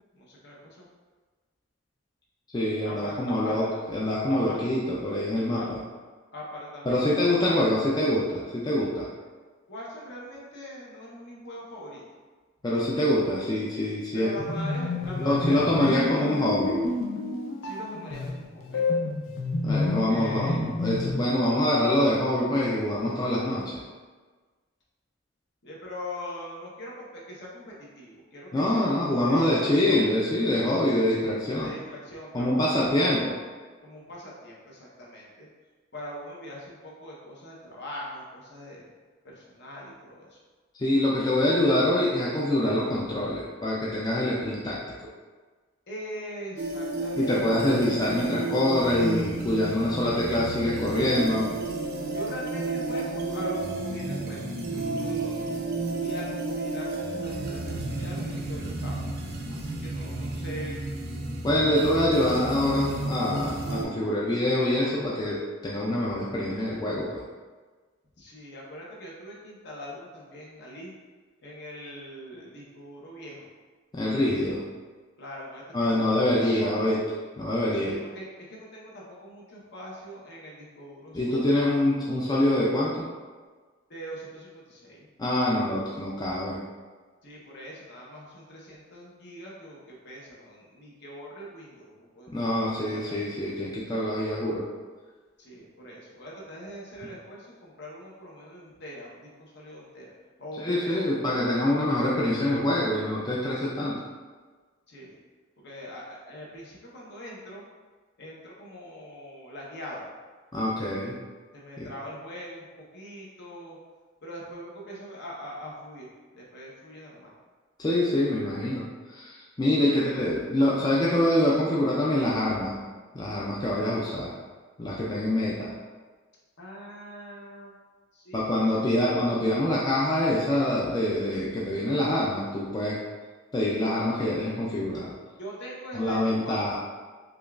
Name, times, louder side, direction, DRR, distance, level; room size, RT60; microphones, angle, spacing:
voice 1, 0.1-0.9 2.8-3.6 4.3-4.6 5.5-5.7 6.3-8.1 9.7-12.0 14.1-16.5 17.6-18.8 19.7-20.6 25.6-30.1 31.6-32.9 33.8-35.5 35.9-38.9 39.2-40.4 45.9-47.8 52.1-59.0 59.5-60.8 68.2-70.9 71.4-73.5 75.2-77.0 77.7-81.5 83.9-85.1 87.2-93.1 95.4-100.1 100.4-101.1 104.9-105.2 105.6-107.6 108.2-110.1 111.5-113.8 114.2-116.1 116.3-117.3 119.9-120.2 126.6-127.7 128.1-128.8 135.4-136.8, equal, 60° left, -4 dB, 0.8 m, -42 dB
voice 2, 2.5-3.7 3.9-5.8 6.9-9.1 12.6-14.3 15.2-16.8 19.6-23.8 28.5-31.7 32.3-33.4 40.7-44.8 47.2-51.5 61.4-67.2 73.9-74.6 75.7-77.0 77.4-77.9 81.1-83.1 85.2-86.6 92.3-94.7 100.6-104.0 110.5-111.2 111.8-111.9 117.8-122.8 123.1-124.3 124.8-125.7 128.3-133.0 133.5-135.1 135.9-136.8, left 1 dB, 20° left, -5 dB, 0.4 m, -25 dB
sound 1, 14.4-21.2, left 2 dB, 85° left, 0.6 m, -29 dB
sound 2, 46.6-63.8, right 2 dB, 55° right, 0.5 m, -32 dB
5.1 x 2.3 x 2.3 m, 1.4 s
head